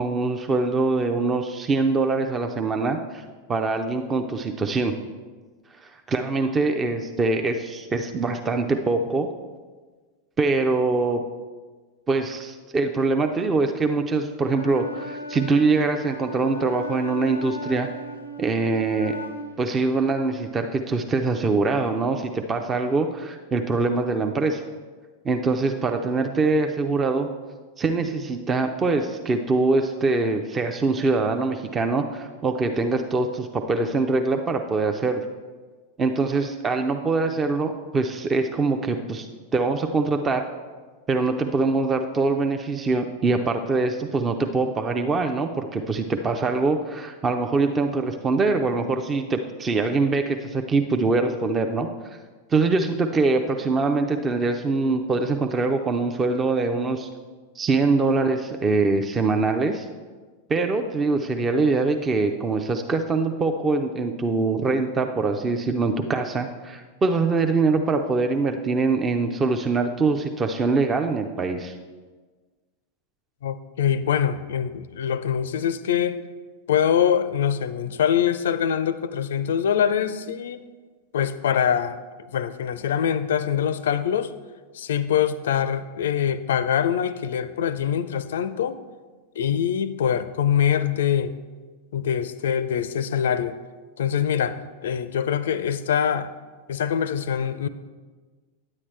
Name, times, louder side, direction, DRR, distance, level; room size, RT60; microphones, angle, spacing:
voice 1, 0.0-3.2 3.5-4.9 5.8-9.3 10.4-11.2 12.1-17.9 18.4-19.2 19.6-24.6 25.2-27.3 27.8-35.2 36.0-39.3 39.5-40.4 41.1-51.9 52.5-57.1 57.6-59.9 60.5-71.7, right 3 dB, 20° right, 5 dB, 0.5 m, -23 dB
Wind instrument woodwind instrument, 14.4-19.6, left 1 dB, 90° right, 0.6 m, -36 dB
voice 2, 73.4-76.2 76.7-80.6 81.1-82.0 82.3-84.3 84.7-88.8 89.4-91.3 91.9-93.6 94.0-94.6 94.8-96.3 96.7-97.7, left 8 dB, 60° left, 14 dB, 0.4 m, -24 dB
9.7 x 8.5 x 3.2 m, 1.4 s
figure-of-eight pair, 90°, 0 cm